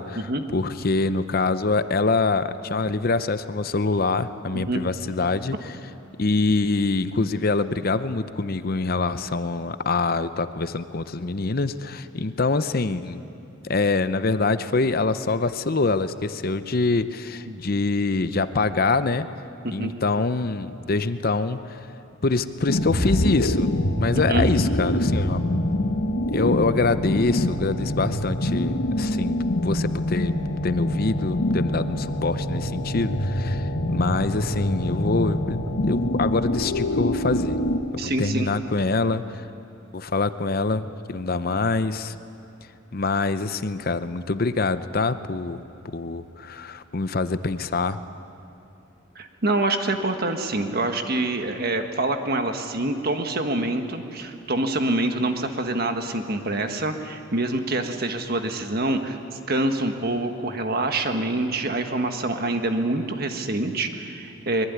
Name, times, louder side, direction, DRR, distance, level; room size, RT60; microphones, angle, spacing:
voice 1, 0.0-5.8 6.2-13.2 13.6-19.3 19.7-21.9 22.2-23.7 24.0-25.4 26.3-29.4 29.6-30.3 30.6-37.6 37.9-39.5 39.9-42.2 42.9-48.0, left 3 dB, 45° left, 12 dB, 0.7 m, -25 dB
sound 1, 22.7-37.8, left 1 dB, 85° left, 1.9 m, -25 dB
voice 2, 24.1-24.5 38.0-38.6 49.1-64.7, right 2 dB, 50° right, 6 dB, 1.6 m, -26 dB
23.0 x 21.0 x 9.5 m, 2.8 s
head